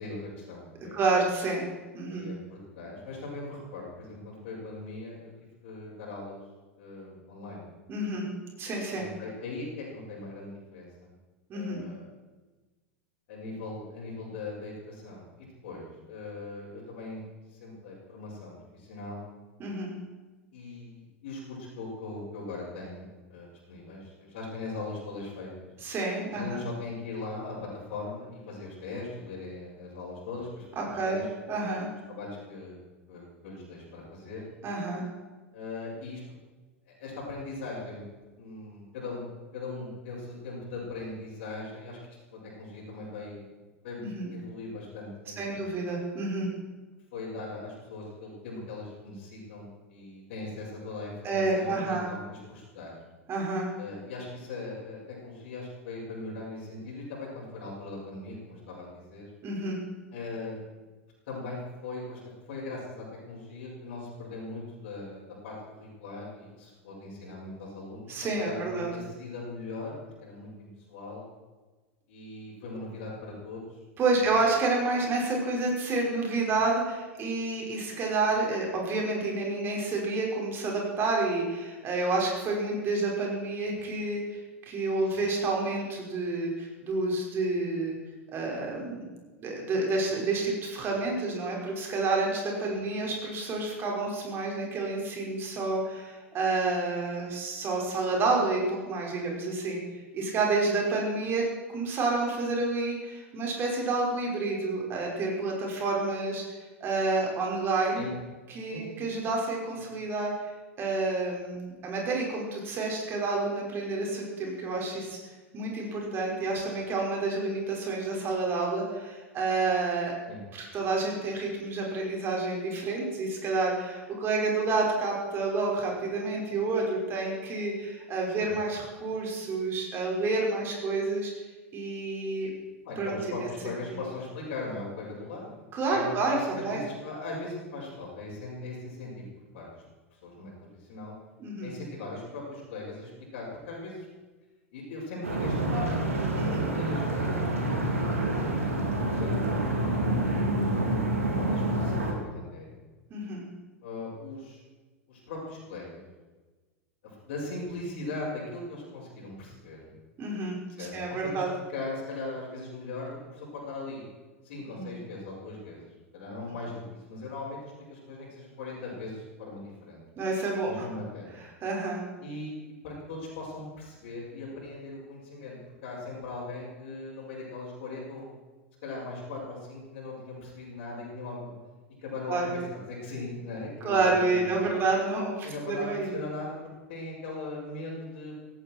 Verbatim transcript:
Tenho uma questão, Claro, sim. eh, Uhum. português, mas também me recordo, por exemplo, quando foi a pandemia, eu tive que dar aulas, eh, online. Uhum. Sim, sim. Ok, aí é que notei uma grande diferença, Uhum. eh, a nível, a nível da, da educação. E depois, eh, eu também sempre dei formação profissional Uhum. e, e os cursos que eu, que eu, que eu agora tenho eh, disponíveis, eu já tenho as aulas todas feitas. Sim. Os alunos Aham. só têm que ir lá à plataforma e fazer os testes, lerem as aulas todas, depois fazer Ok. os testes, os, Aham. os trabalhos que, que, que eu lhes deixo para fazer. Aham. Eh, e isto, esta aprendizagem, hum, cada um, cada um tem o seu tempo de aprendizagem. Acho que isto com a tecnologia também vai, vai Uhum. evoluir bastante Sem nisto. dúvida. Uhum. Foi dar às pessoas aquele tempo que elas necessitam e têm acesso a toda a É. informação e Aham. acabam depois por estudar. Aham. Eh, e acho que isso, a, a tecnologia, acho que vai, vai melhorar nesse sentido. E também quando foi na altura da pandemia, como eu estava a dizer, Uhum. eh, também foi, basta- foi graças à tecnologia que não se perdeu muito da, da parte curricular e que se pôde ensinar muito aos alunos de Sim, é forma verdade. parecida melhor, porque era muito impessoal e foi uma novidade para todos. Pois, eu acho que era mais nessa coisa de ser novidade e e se calhar, eh, obviamente ainda ninguém sabia como se adaptar e, eh, eu acho que foi muito desde a pandemia que que houve este aumento de do uso de, hã, de de deste deste tipo de ferramentas, não é, porque se calhar antes da pandemia os professores focavam-se mais naquele ensino só, hã, só sala de aula e pouco mais, digamos assim. E se calhar desde a pandemia começaram a fazer ali uma espécie de algo híbrido, a ter plataformas, ah, online Sim, sim, que que sim, sim. ajudassem a consolidar, hum, a matéria e como tu disseste, cada aluno aprender a seu tempo, que eu acho isso muito importante e acho também que é uma das limitações da sala de aula, ah, Sim. porque toda a gente tem ritmos de aprendizagem diferentes e se calhar o colega do lado capta logo rapidamente e o outro tem que, ah, ver mais recursos, a ler mais coisas e Ou então os pronto, e próprios nesse colegas sentido. possam explicar, não é o colega do lado. Que é Claro, muito claro, isso, às também. vezes às vezes o que faz falta é esse é esse incentivo por parte dos professores no método tradicional, é Uhum. incentivar os próprios colegas a explicar, porque às vezes e eu sempre tive este reparo, eu sempre tive este reparo, ou seja, na exposição da matéria, Uhum. hã, os os próprios colegas, a f da simplicidade daquilo que eles conseguiram perceber, Uhum. Sim, percebes, é conseguem verdade. explicar se calhar às vezes melhor do que o professor pode estar ali cinco ou Uhum. seis vezes ou duas vezes, se calhar não mais do que isso, mas eu normalmente explico as coisas nem que seja quarenta vezes de forma diferente, Ah, isso é a bom. mesma matéria. Aham. E e para que todos possam perceber e apreender o conhecimento, porque há sempre alguém que no meio daquelas quarenta houve se calhar mais quatro ou cinco que ainda não tinham percebido nada e tinham a e acabaram a Claro, cabeça a dizer que sim, não é, que claro, e na verdade não e na verdade perceberam não ainda. perceberam nada porque têm aquela mente de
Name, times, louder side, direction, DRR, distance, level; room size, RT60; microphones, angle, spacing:
voice 1, 0.0-1.0 2.1-5.3 5.6-6.4 6.8-7.7 8.9-11.1 11.5-12.1 13.3-17.2 17.5-19.2 20.5-25.7 26.3-31.3 31.5-32.8 33.1-34.4 35.5-36.2 36.9-38.0 38.4-43.5 43.8-44.0 44.3-45.8 47.1-52.9 53.8-59.3 60.1-60.6 61.3-62.2 62.5-68.0 68.4-69.9 70.2-71.3 72.1-73.8 74.1-74.5 76.4-76.6 83.6-83.8 85.0-85.2 92.7-92.8 107.9-108.1 108.7-109.0 120.3-120.4 128.4-128.6 132.8-139.7 140.1-141.1 141.6-144.0 144.7-145.8 146.6-147.3 147.7-148.8 149.1-150.6 151.4-152.8 153.8-154.6 155.1-156.1 157.0-159.9 160.8-161.4 161.7-164.1 164.4-165.8 166.1-170.0 170.6-171.4 172.2-172.5 172.8-178.3 178.8-181.6 182.0-184.8 185.4-186.6 186.9-188.4, left 3 dB, 55° left, -8 dB, 5.9 m, -40 dB
voice 2, 0.9-1.7 1.9-2.3 7.9-8.3 8.6-9.0 11.5-11.8 19.6-19.9 25.8-26.4 30.8-31.9 34.6-35.0 44.0-44.3 45.4-46.5 51.2-52.1 53.3-53.7 59.4-59.8 68.1-68.9 74.0-84.4 84.7-88.0 88.3-89.1 89.4-99.8 100.1-106.4 106.8-108.1 108.5-110.3 110.8-115.2 115.5-120.1 120.7-131.3 131.7-132.5 133.0-133.2 133.9-134.0 135.7-136.8 141.4-141.7 146.4-146.6 153.1-153.4 160.2-161.5 164.7-164.9 170.2-170.7 171.6-172.0 182.3-182.5 183.8-186.1, right 3 dB, 30° right, -1 dB, 5.7 m, -29 dB
sound 1, 145.2-152.1, right 1 dB, 80° right, 3.5 m, -27 dB
17.0 x 17.0 x 4.7 m, 1.3 s
figure-of-eight pair, 90°, 7 cm